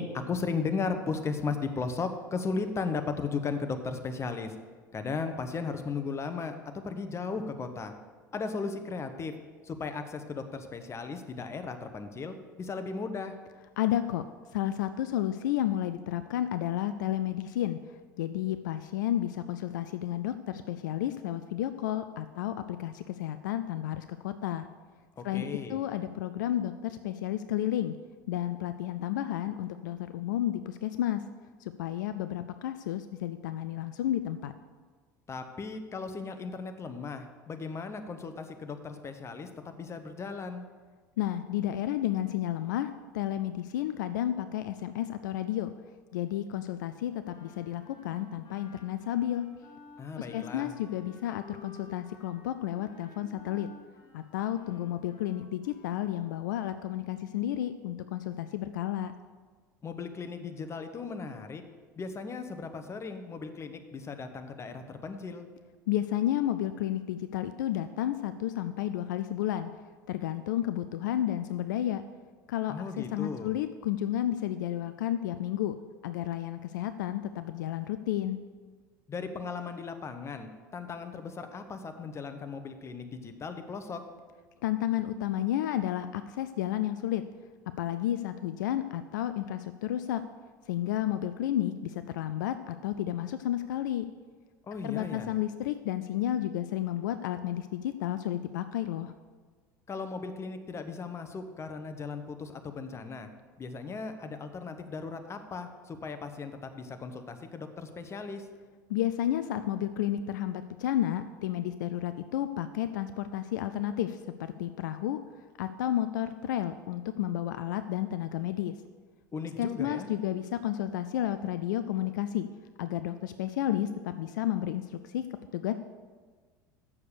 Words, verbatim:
aku sering dengar puskesmas di pelosok kesulitan dapat rujukan ke dokter spesialis. Kadang pasien harus menunggu lama atau pergi jauh ke kota. Ada solusi kreatif supaya akses ke dokter spesialis di daerah terpencil bisa lebih mudah. Ada kok. Salah satu solusi yang mulai diterapkan adalah telemedicine. Jadi pasien bisa konsultasi dengan dokter spesialis lewat video call atau aplikasi kesehatan tanpa harus ke kota. Selain Oke. itu ada program dokter spesialis keliling dan pelatihan tambahan untuk dokter umum di puskesmas supaya beberapa kasus bisa ditangani langsung di tempat. Tapi kalau sinyal internet lemah, bagaimana konsultasi ke dokter spesialis tetap bisa berjalan? Nah, di daerah dengan sinyal lemah, telemedicine kadang pakai S M S atau radio. Jadi konsultasi tetap bisa dilakukan tanpa internet stabil. Ah, Puskesmas juga bisa atur konsultasi kelompok lewat telepon satelit atau tunggu mobil klinik digital yang bawa alat komunikasi sendiri untuk konsultasi berkala. Mobil klinik digital itu menarik. Biasanya seberapa sering mobil klinik bisa datang ke daerah terpencil? Biasanya mobil klinik digital itu datang satu sampai dua kali sebulan, tergantung kebutuhan dan sumber daya. Kalau oh, akses gitu. sangat sulit, kunjungan bisa dijadwalkan tiap minggu agar layanan kesehatan tetap berjalan rutin. Dari pengalaman di lapangan, tantangan terbesar apa saat menjalankan mobil klinik digital di pelosok? Tantangan utamanya adalah akses jalan yang sulit, apalagi saat hujan atau infrastruktur rusak, sehingga mobil klinik bisa terlambat atau tidak masuk sama sekali. Oh, Keterbatasan iya, iya. listrik dan sinyal juga sering membuat alat medis digital sulit dipakai loh. Kalau mobil klinik tidak bisa masuk karena jalan putus atau bencana, biasanya ada alternatif darurat apa supaya pasien tetap bisa konsultasi ke dokter spesialis? Biasanya saat mobil klinik terhambat bencana, tim medis darurat itu pakai transportasi alternatif seperti perahu atau motor trail untuk membawa alat dan tenaga medis. Unik Puskesmas juga, ya? juga bisa konsultasi lewat radio komunikasi agar dokter spesialis tetap bisa memberi instruksi ke petugas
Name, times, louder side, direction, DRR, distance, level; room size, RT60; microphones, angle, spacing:
voice 1, 0.0-4.5 4.9-7.9 8.3-9.3 9.6-13.4 25.2-25.8 35.3-40.7 50.0-50.7 59.8-61.6 62.0-65.5 72.7-73.6 79.1-84.0 94.7-95.3 99.9-103.3 103.6-108.4 119.3-120.1, left 4 dB, 25° left, 8 dB, 0.9 m, -36 dB
voice 2, 13.8-14.2 14.5-17.8 18.2-24.7 25.2-27.9 28.3-31.2 31.8-34.5 41.2-45.7 46.1-49.5 50.2-53.7 54.1-59.1 65.9-69.7 70.1-72.0 72.5-75.7 76.0-78.4 84.6-87.2 87.8-90.2 90.7-94.1 94.8-99.1 108.9-115.2 115.6-118.7 119.6-122.5 122.8-125.2 125.5-125.7, left 12 dB, 70° left, 10 dB, 0.4 m, -31 dB
Wind instrument woodwind instrument, 47.2-56.2, left 3 dB, 40° left, 1.8 m, -54 dB
7.1 x 6.7 x 6.7 m, 1.5 s
figure-of-eight pair, 75°, 11 cm